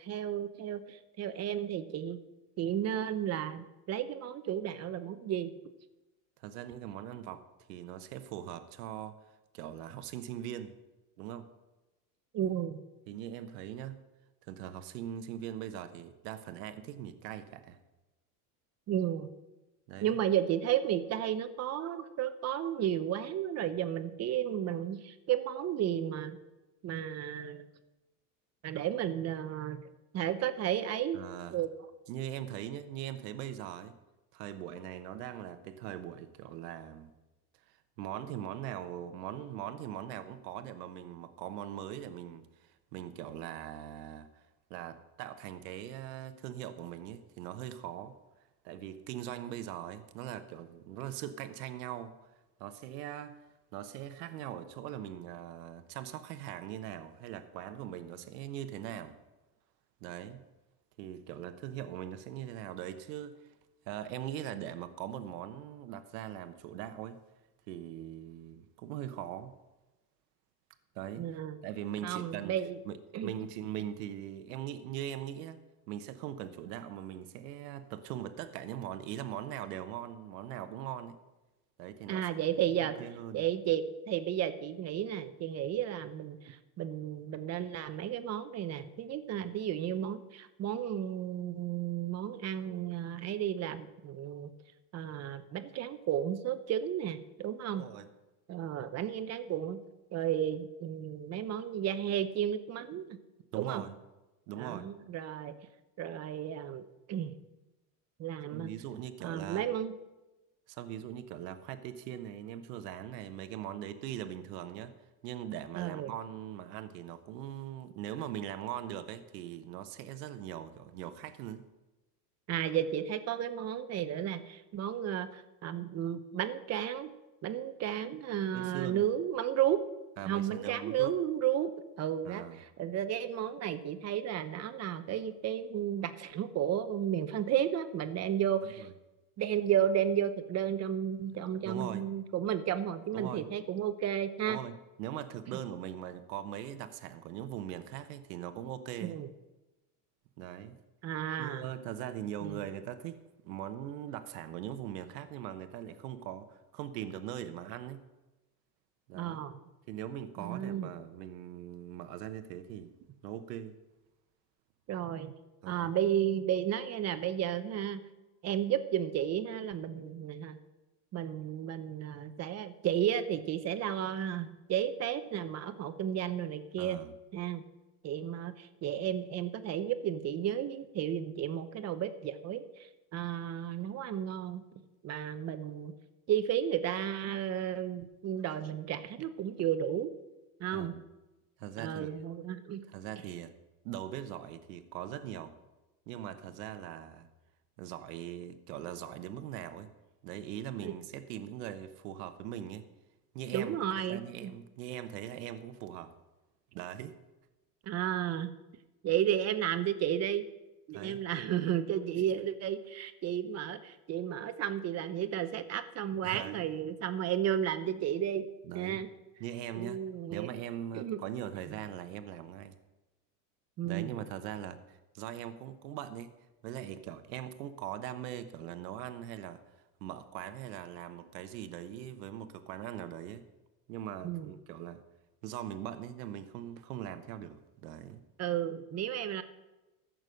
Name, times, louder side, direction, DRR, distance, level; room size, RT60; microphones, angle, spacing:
voice 1, 0.0-2.2 2.6-5.5 12.3-12.8 18.9-19.3 20.0-26.4 26.8-27.7 28.6-29.8 30.1-31.2 31.5-31.7 71.2-71.6 72.0-72.8 73.1-73.3 82.1-82.9 83.3-94.5 94.9-97.8 98.5-99.8 100.1-103.2 103.5-103.8 104.6-105.5 106.0-107.3 108.2-108.7 109.2-109.9 115.8-116.1 122.5-127.1 127.4-129.8 130.3-131.7 132.0-138.9 139.4-144.6 149.0-149.3 151.0-151.6 152.4-152.6 159.1-159.6 160.4-160.9 164.9-165.3 165.7-168.0 168.4-170.6 171.1-177.0 177.3-177.6 178.0-184.6 185.0-185.9 186.3-190.1 190.6-190.9 191.8-192.8 200.8-200.9 203.5-204.6 207.9-208.5 209.0-210.4 210.9-218.5 218.7-219.1 219.7-220.5 220.9-221.2 223.8-224.2 234.2-234.5 238.4-239.4, right 10 dB, 35° right, 11 dB, 0.8 m, -33 dB
voice 2, 6.4-7.4 7.7-9.2 9.5-10.7 11.2-11.5 13.1-14.0 14.4-17.8 19.9-20.2 31.1-31.6 32.1-33.9 34.3-37.1 37.7-44.4 44.7-48.2 48.6-52.3 52.6-53.4 53.7-59.2 60.0-60.4 61.0-63.5 63.9-67.2 67.7-69.5 70.9-71.3 71.6-72.6 72.8-73.0 73.2-75.6 75.9-81.2 81.8-82.3 82.8-83.4 97.7-98.1 103.5-103.9 104.5-104.9 108.5-109.7 110.7-114.9 115.2-121.7 128.5-129.0 130.2-131.1 132.2-132.6 138.8-138.9 141.5-142.1 143.1-143.5 144.5-149.2 150.4-150.8 151.4-158.0 159.1-159.4 159.9-162.9 163.2-163.8 165.6-165.9 176.8-177.1 190.7-191.0 191.6-192.1 192.9-193.5 193.8-195.5 196.1-197.3 197.8-199.9 200.2-202.9 203.3-203.8 204.1-206.1 206.7-207.2 210.9-211.2 212.1-212.3 216.1-216.6 218.6-219.0 219.4-220.0 220.3-222.7 223.8-226.3 226.6-229.6 230.0-233.5 233.9-235.0 235.4-238.2, right 11 dB, 80° right, 10 dB, 1.0 m, -41 dB
14.5 x 6.3 x 6.4 m, 1.1 s
supercardioid pair, 125°, 47 cm